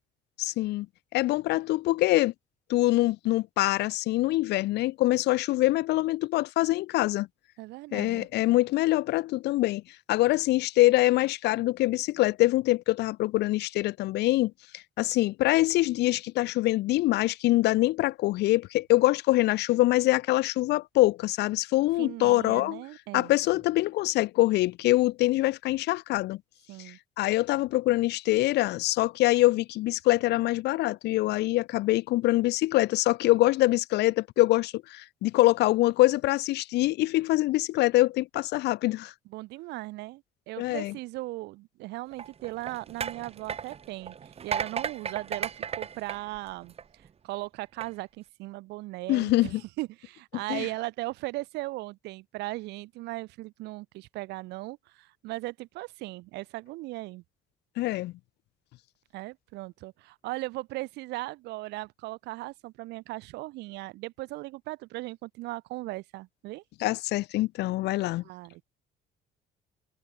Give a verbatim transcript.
Sim. É bom para tu porque tu não, não para assim no inverno, né? Começou a chover, mas pelo menos tu pode fazer em casa. É verdade. É, é muito melhor para tu também. Agora, assim, esteira é mais caro do que bicicleta. Teve um tempo que eu tava procurando esteira também. Assim, para esses dias que tá chovendo demais, que não dá nem para correr, porque eu gosto de correr na chuva, mas é aquela chuva pouca, sabe? Se for um Fininha, toró, né? a É, pessoa também não consegue correr, porque o tênis vai ficar encharcado. sim. Aí eu tava procurando esteira, só que aí eu vi que bicicleta era mais barato e eu aí acabei comprando bicicleta. Só que eu gosto da bicicleta porque eu gosto de colocar alguma coisa para assistir e fico fazendo bicicleta, aí o tempo passa rápido. Bom demais, né? Eu É, preciso realmente ter lá na minha avó até tem. E ela não usa, a dela ficou pra colocar casaco em cima, boné, enfim. Aí ela até ofereceu ontem pra gente, mas o Felipe não quis pegar não. Mas é tipo assim, essa agonia aí. é. É, pronto. Olha, eu vou precisar agora colocar ração pra minha cachorrinha. Depois eu ligo pra tu pra gente continuar a conversa, viu? Tá certo então, vai lá. Tá.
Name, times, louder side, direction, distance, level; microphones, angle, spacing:
voice 1, 0.4-0.9 1.1-2.3 2.7-7.3 7.9-9.8 10.1-22.8 23.1-26.4 26.8-39.1 40.6-40.9 49.1-49.6 50.5-50.7 57.8-58.1 66.8-68.2, left 17 dB, 80° left, 2.0 m, -24 dB
voice 2, 7.6-8.3 22.0-23.3 26.7-27.0 39.3-44.1 44.4-49.5 49.8-57.2 59.1-66.6 68.2-68.6, right 20 dB, 90° right, 3.2 m, -38 dB
sound 1, 42.1-47.1 47.6-47.9, right 7 dB, 35° right, 1.6 m, -35 dB
cardioid pair, 110°, 17 cm